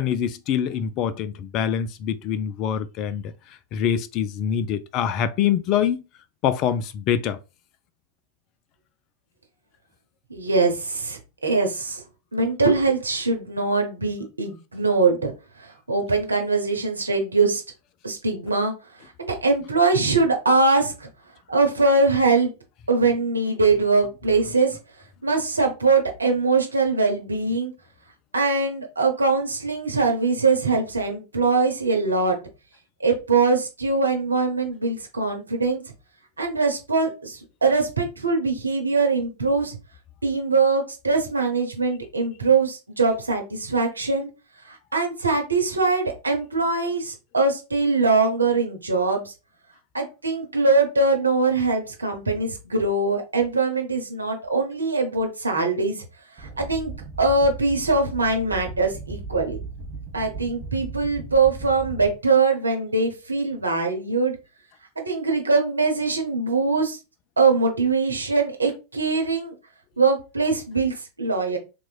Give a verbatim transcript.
is still important. Balance between work and rest is needed. A happy employee performs better. Yes, yes. Mental health should not be ignored. Open conversations reduced stigma, and employees should ask uh, for help when needed. Workplaces must support emotional well-being, and uh, counseling services helps employees a lot. A positive environment builds confidence, and respons- respectful behavior improves teamwork. Stress management improves job satisfaction, and satisfied employees are still longer in jobs. I think low turnover helps companies grow. Employment is not only about salaries. I think uh, peace of mind matters equally. I think people perform better when they feel valued. I think recognition boosts uh, motivation. A caring workplace builds loyalty.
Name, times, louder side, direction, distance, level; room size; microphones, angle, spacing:
voice 1, 0.0-3.3 3.7-6.0 6.4-7.4, left 9 dB, 40° left, 0.3 m, -24 dB
voice 2, 10.3-12.0 12.3-15.3 15.6-17.6 18.0-18.7 19.2-21.1 21.5-22.5 22.9-24.8 25.2-27.7 28.3-32.4 33.0-35.8 36.4-39.8 40.2-44.3 44.6-49.3 49.9-56.0 56.4-56.9 57.2-59.6 60.1-64.4 65.0-67.0 67.4-69.5 70.0-71.6, right 3 dB, 80° right, 0.8 m, -22 dB
sound 1, 56.4-62.1, right 3 dB, 30° right, 1.3 m, -37 dB
3.8 x 2.9 x 2.3 m
figure-of-eight pair, 90°, 0 cm